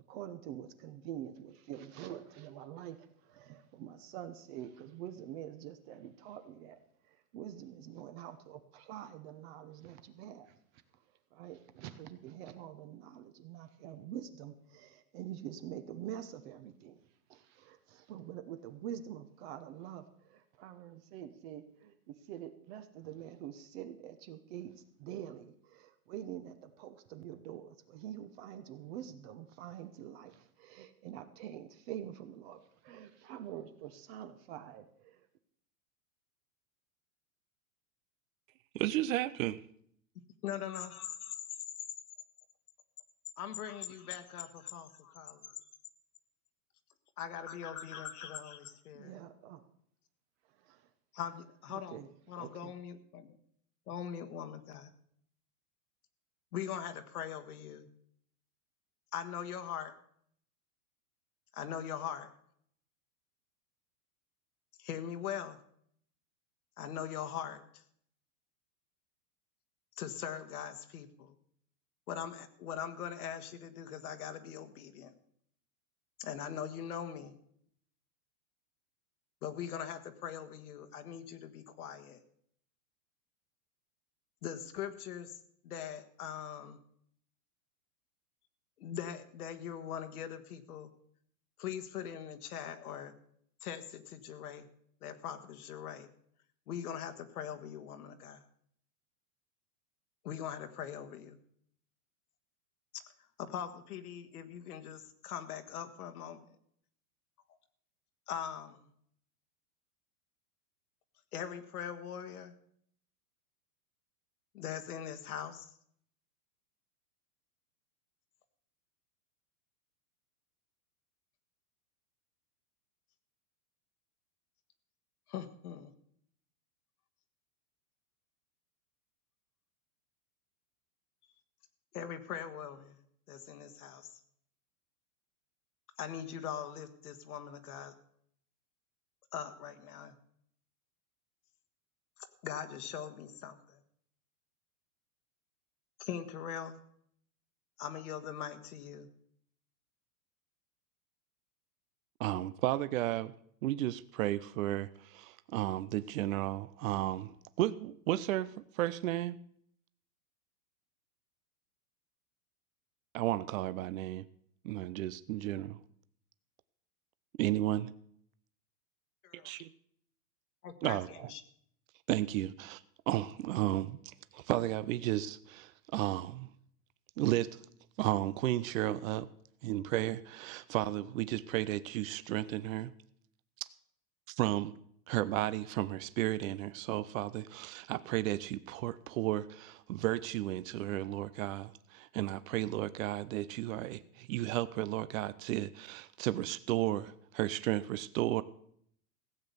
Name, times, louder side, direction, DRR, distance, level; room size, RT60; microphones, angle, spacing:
voice 1, 0.0-6.8 7.0-11.0 11.3-17.0 17.3-35.3 48.9-49.6 50.5-50.9 51.7-52.1 52.4-52.7, right 11 dB, 40° right, 10 dB, 1.1 m, -46 dB
voice 2, 38.7-39.6 152.2-153.3 153.6-159.4 163.1-164.2 164.6-165.8 167.4-167.9 169.4-169.7 170.8-171.3 172.1-176.5 177.2-177.6 178.0-179.3 179.6-182.9 184.3-184.7 185.1-198.4, right 15 dB, 60° right, 16 dB, 0.7 m, -33 dB
voice 3, 40.4-41.4 43.4-45.5 47.2-49.2 51.1-52.0 52.3-53.4 53.9-54.9 56.5-57.9 59.1-59.9 61.5-62.3 64.8-65.6 66.8-67.8 70.0-71.3 72.1-75.1 76.2-77.3 79.4-82.2 84.4-85.4 85.6-86.8 88.8-90.9 91.6-93.1 93.6-94.7 95.0-96.1 96.7-98.4 100.2-101.4 102.9-103.0 103.4-106.6 108.3-108.9 111.3-112.5 114.5-115.7 125.3-125.9 131.9-133.0 133.3-134.1 136.0-137.9 139.3-140.1 142.2-143.8 146.0-146.8 147.8-149.1 169.2-169.5 170.6-171.4, left 9 dB, 75° left, 8 dB, 1.7 m, -41 dB
16.0 x 8.0 x 6.9 m, 0.66 s
supercardioid pair, 145°, 45 cm